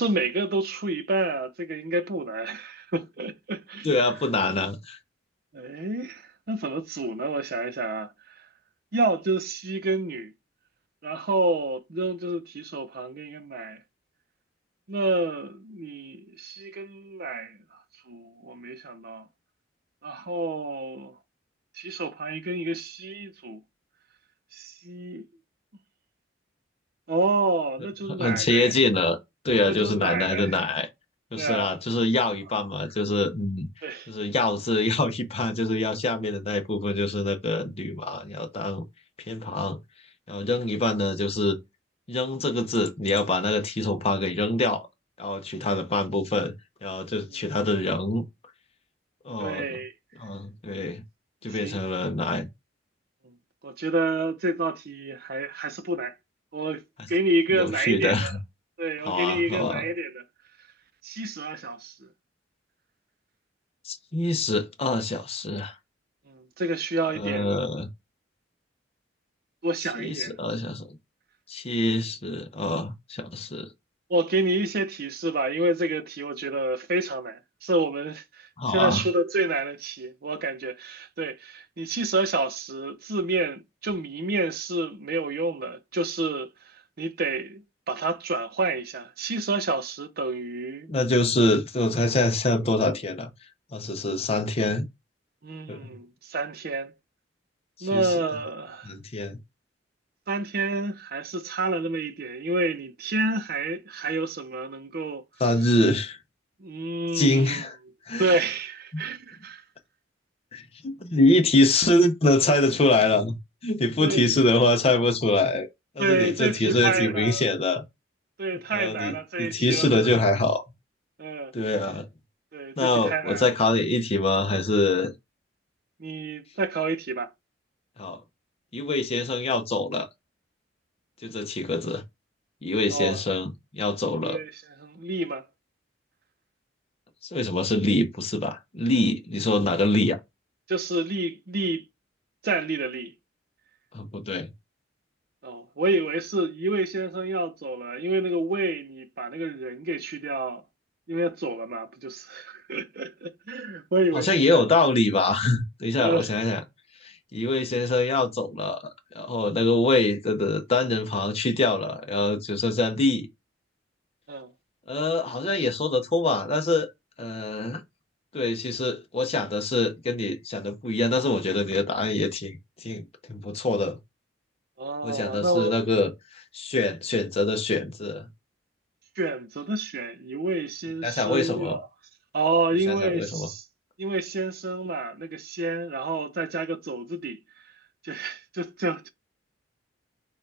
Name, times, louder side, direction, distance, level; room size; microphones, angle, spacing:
voice 1, 0.0-3.9 5.5-6.2 6.5-8.1 8.9-10.3 11.0-13.8 14.9-17.6 18.1-19.2 20.0-21.1 21.8-23.6 24.5-25.2 27.1-28.7 29.7-30.5 31.3-31.7 33.8-34.1 49.4-49.9 51.5-51.8 53.6-56.1 56.5-56.8 57.1-58.3 58.8-60.2 61.0-62.1 66.3-67.6 69.6-70.4 74.1-86.5 87.0-90.9 95.4-96.9 97.8-98.9 100.3-105.2 106.6-107.6 108.2-109.6 114.0-114.3 116.0-117.5 118.4-120.1 121.2-121.5 122.5-123.4 126.0-127.3 132.9-133.2 134.1-134.5 134.8-135.4 140.7-141.8 142.4-143.1 145.4-150.6 151.1-154.7 156.0-156.3 164.3-164.5 174.8-175.7 179.2-181.9 182.3-183.6 184.0-187.4 188.0-189.1, right 2 dB, 55° right, 0.7 m, -28 dB
voice 2, 3.8-5.0 28.1-29.2 29.4-30.9 31.3-33.7 34.1-38.8 39.3-39.8 40.3-41.6 42.1-44.9 45.2-46.5 46.8-48.2 49.2-49.8 50.2-51.0 51.4-52.5 57.5-58.3 59.0-59.8 63.8-65.7 67.1-67.9 69.9-70.9 71.5-73.7 78.6-79.0 90.9-93.3 93.7-94.9 95.7-95.9 97.8-98.1 98.9-99.4 105.4-106.2 107.1-107.8 108.1-108.3 108.9-109.0 110.5-113.4 113.6-115.7 116.0-117.8 118.7-120.6 121.5-122.1 122.8-125.1 128.0-128.2 128.7-130.1 131.2-132.0 132.6-134.4 137.3-140.2 143.9-144.5 154.1-156.6 157.0-158.8 159.1-163.3 164.9-166.9 167.2-167.8 168.3-174.0 175.0-178.3 181.0-181.8 182.9-183.5, left 2 dB, 35° left, 0.7 m, -25 dB
6.5 x 2.4 x 3.3 m
head